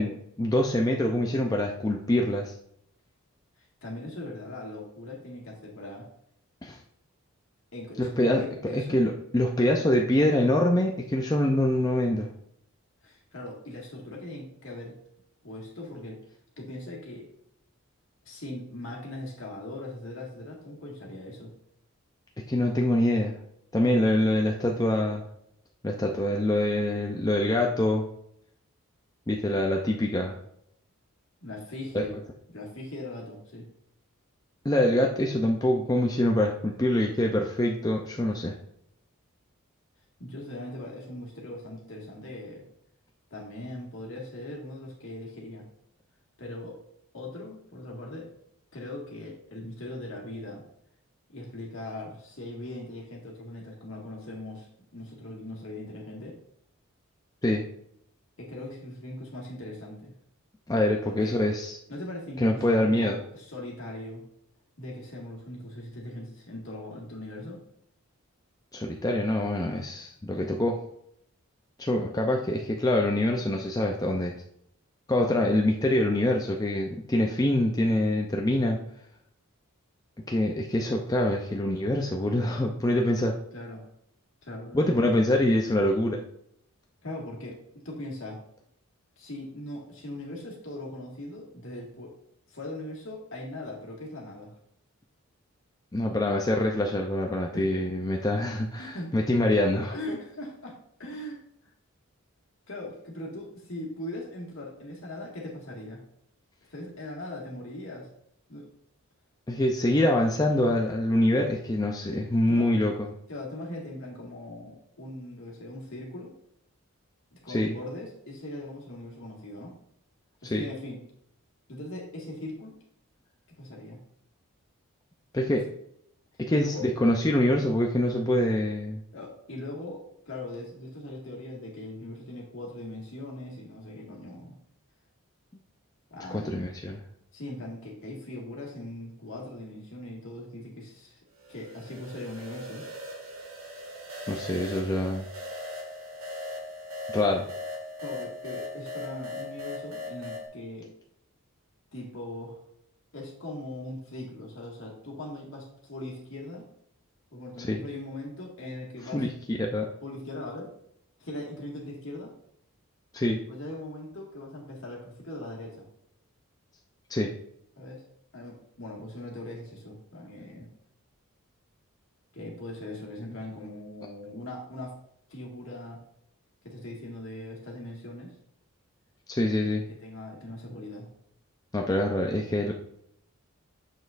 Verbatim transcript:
doce metros, ¿cómo hicieron para esculpirlas? También eso es verdad, la locura que tiene que hacer para en- Los peda- esculpir es que eso. lo- los pedazos de piedra enorme, es que yo no, no, no me entro. Claro, y la estructura que tienen que haber puesto, porque tú piensas que sin máquinas excavadoras, etcétera, etcétera, ¿cómo coño haría eso? Es que no tengo ni idea. También lo, lo de la estatua, la estatua, lo, de, lo del gato, viste, la, la típica. La La, efigie, la efigie del gato, sí. la del gato, eso tampoco, ¿cómo hicieron para esculpirlo y que quede perfecto? Yo no sé. Yo, sinceramente, pa- es un misterio bastante interesante que también podría ser uno de los que elegiría. Pero otro, por otra parte, creo que el misterio de la vida y explicar si hay vida inteligente en otros planetas como la conocemos nosotros y nuestra vida inteligente, Sí. que creo que es incluso más interesante. A ver, es porque eso Porque es ¿no te parece que nos incluso puede un dar poco miedo. solitario de que seamos los únicos seres inteligentes en todo, en todo el universo? Solitario, no, bueno, es lo que tocó. Yo, capaz que, es que claro, el universo no se sabe hasta dónde es. Cada otra, el misterio del universo, que tiene fin, tiene, termina. Que, es que eso, claro, es que el universo, boludo, ponete a pensar. Claro, claro. Vos te pones a pensar y es una locura. Claro, porque tú piensas, si, no, si el universo es todo lo conocido, desde fu- fuera del universo hay nada, pero ¿qué es la nada? No, pará, me hace re flashear, pará, pará, estoy- me está, me estoy mareando. Claro, que- pero tú, si pudieras entrar en esa nada, ¿qué te pasaría? Estarías en la nada, te morirías. No- Es que seguir avanzando al, al universo, es que no sé, es Tú, ma- muy loco. claro, tú imagínate en plan como un, yo qué sé, un círculo con Sí, bordes, ese sería, digamos, el universo conocido, ¿no? Eso tiene sí. fin. Detrás de ese círculo, ¿qué pasaría? Pero es Uf. que, es Y que es luego, desconocido el universo porque es que no se puede. claro, y luego, claro, de, de estas hay teorías de que el universo tiene cuatro dimensiones y no sé qué coño. Cuatro Plan, dimensiones. sí, en plan, que, que hay figuras en cuatro dimensiones y todo eso que dice que, es, que así puede ser el universo. No sé, eso ya. Raro. Claro, que, que es para un universo en el que, tipo, es como un ciclo, ¿sabes? O sea, tú cuando vas por izquierda, por ponerte un ejemplo, Sí. hay un momento en el que Full vas izquierda. por izquierda, ¿vale? Gira infinito de izquierda, pues Sí, ya hay un momento que vas a empezar al principio de la derecha, sí. ¿sabes? Hay un- Bueno, pues una teoría que es eso, en plan que, que puede ser eso, que es en plan como una, una figura que te estoy diciendo de estas dimensiones Sí, sí, que sí. tenga, tenga esa cualidad. No, pero es, raro, es que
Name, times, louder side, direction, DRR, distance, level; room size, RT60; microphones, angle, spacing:
voice 1, 0.0-2.5 6.6-6.8 8.0-8.4 8.7-12.3 22.5-23.4 23.7-25.2 25.8-28.0 29.3-30.4 31.9-32.0 34.6-38.5 57.4-57.6 60.7-61.8 62.4-63.2 68.7-70.8 71.8-74.4 75.1-78.8 80.3-83.3 84.7-86.2 95.9-99.9 109.5-113.1 117.5-117.7 120.4-120.6 125.3-125.6 126.4-129.0 136.3-137.0 144.3-145.3 147.1-147.4 157.6-157.8 159.1-159.9 163.1-163.4 167.1-167.3 179.3-179.8 181.7-182.7, left 1 dB, 15° left, 0 dB, 0.5 m, -25 dB
voice 2, 3.8-6.1 7.7-9.0 13.0-15.0 15.4-16.2 16.6-17.3 18.3-21.5 31.4-32.1 32.5-33.7 40.2-42.6 43.3-45.6 46.4-46.8 47.1-48.3 48.7-50.6 51.3-56.4 58.4-60.1 61.1-61.4 61.9-64.2 64.8-67.6 83.5-83.8 84.4-84.8 87.0-88.4 89.2-92.1 92.5-94.5 97.5-97.7 98.8-99.1 99.9-101.4 102.7-106.0 106.7-108.1 108.5-108.7 112.5-112.7 113.3-116.3 117.3-119.8 120.4-121.0 121.7-122.7 123.6-124.0 125.4-125.6 126.5-126.9 129.1-134.5 136.1-136.6 137.3-141.2 141.5-142.9 148.0-150.9 151.9-152.6 153.1-156.7 157.3-159.3 160.0-160.7 161.2-162.3 163.5-165.9 167.8-168.0 168.3-170.7 172.3-174.9 175.3-176.0 176.6-178.3 180.0-181.1, left 1 dB, 60° left, -1 dB, 1.9 m, -40 dB
sound 1, 141.4-150.5, left 2 dB, 65° right, 1.9 m, -39 dB
7.0 x 6.2 x 2.5 m, 0.71 s
head